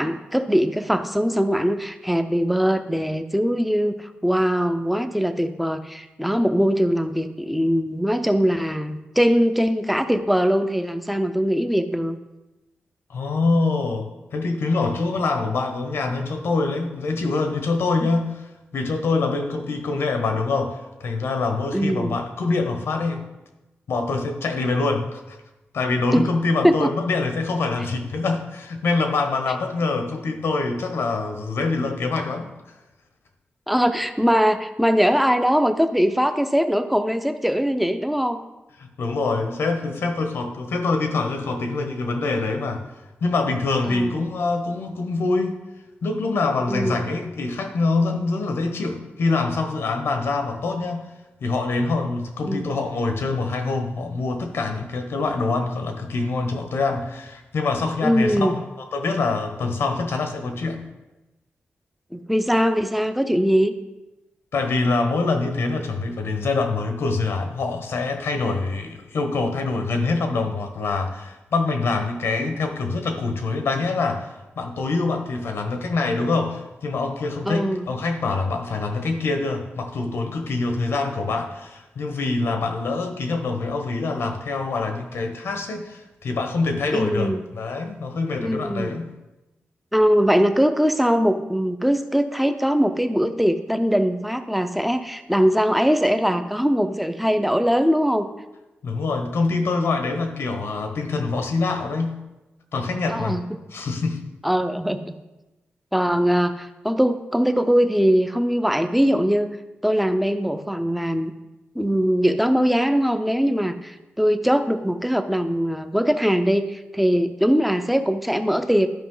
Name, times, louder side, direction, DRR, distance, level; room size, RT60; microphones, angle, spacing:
voice 1, 0.0-12.2 18.0-18.1 21.7-22.1 26.1-26.3 26.6-26.9 33.7-38.4 43.9-44.2 46.7-47.0 52.5-52.7 58.0-58.6 62.1-63.8 77.4-77.9 86.9-87.4 88.4-88.9 89.9-98.3 103.1-103.4 104.4-105.2 105.9-109.6 109.8-111.3 111.7-118.9, equal, ahead, 8 dB, 0.6 m, -21 dB
voice 2, 13.1-18.4 18.7-23.2 23.9-25.4 25.7-32.5 38.8-42.8 43.2-45.5 46.0-51.1 51.4-60.9 64.5-89.1 98.8-102.2 102.7-103.4 103.7-104.2, left 3 dB, 80° left, 5 dB, 1.1 m, -25 dB
12.5 x 5.2 x 3.9 m, 1.0 s
wide cardioid pair, 105°, 4 cm